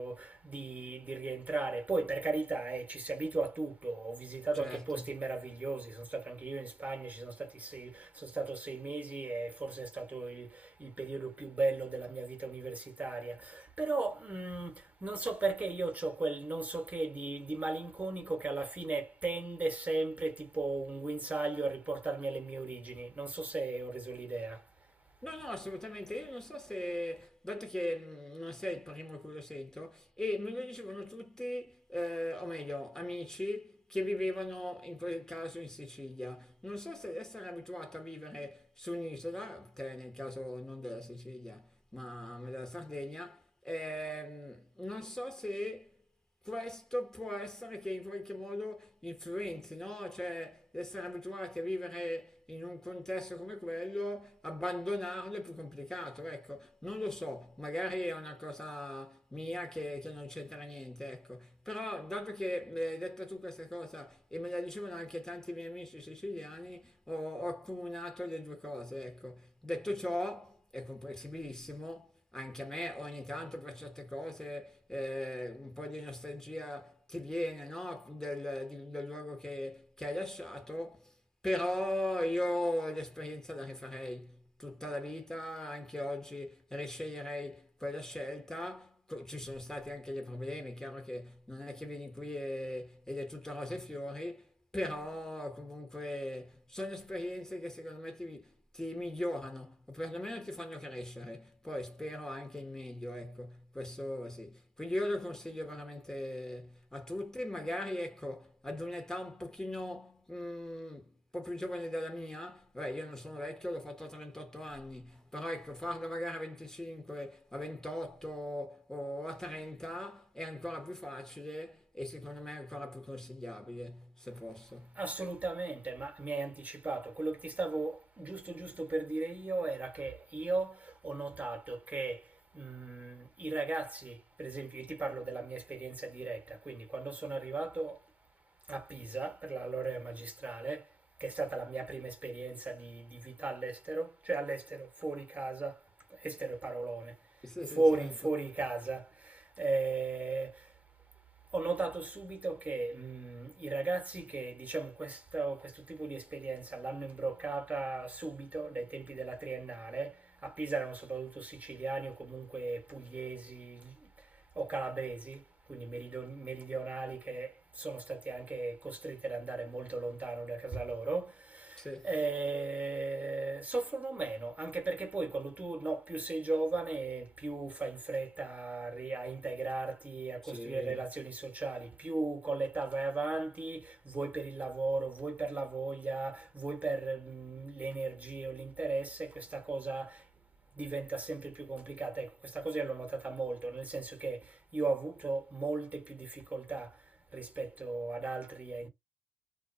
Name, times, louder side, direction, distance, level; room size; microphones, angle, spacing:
voice 1, 0.0-24.9 124.9-138.1 138.7-150.8 151.5-190.3 190.7-198.9, right 3 dB, 30° right, 1.1 m, -37 dB
voice 2, 4.6-5.0 25.2-46.0 46.4-81.1 81.4-94.5 94.7-125.0 147.4-148.1 171.8-172.1 180.4-181.0, left 1 dB, 10° left, 1.1 m, -39 dB
2.3 x 2.2 x 2.6 m
hypercardioid pair, 50°, 6 cm